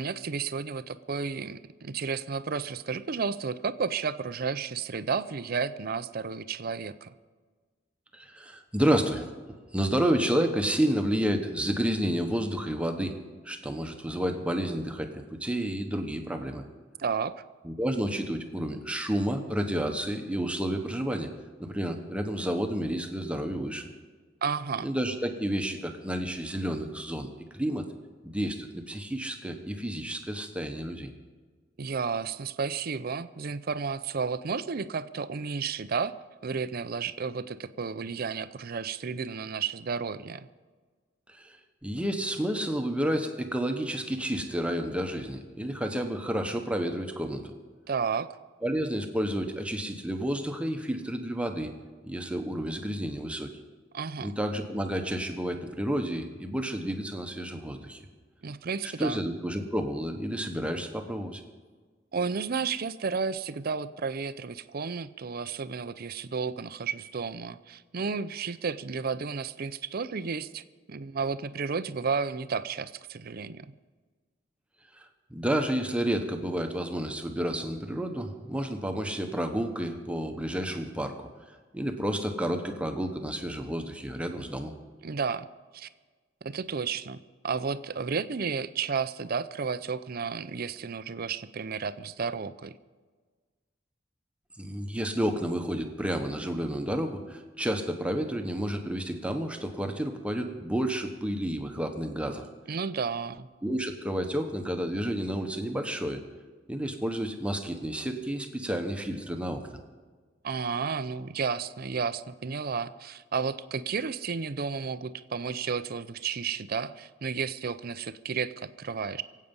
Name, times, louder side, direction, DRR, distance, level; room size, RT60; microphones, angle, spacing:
voice 1, 0.0-7.1 17.0-17.3 24.4-24.9 31.8-36.1 36.4-40.5 47.9-48.3 53.9-54.3 58.4-59.2 62.1-70.6 70.9-73.7 85.0-85.5 85.7-85.9 86.4-87.2 87.4-92.7 102.7-103.5 110.4-119.2, right 5 dB, 55° right, 14 dB, 0.6 m, -32 dB
voice 2, 8.1-9.3 9.7-13.2 13.4-16.6 17.6-21.3 21.6-23.9 24.8-27.3 27.5-27.9 28.2-31.1 41.3-41.6 41.8-47.5 48.6-51.7 52.0-53.5 54.2-58.0 58.8-61.4 75.0-81.3 81.7-84.7 94.6-102.5 103.6-106.2 106.7-109.6, equal, 5° right, 4 dB, 1.1 m, -30 dB
24.0 x 8.5 x 5.4 m, 1.4 s
head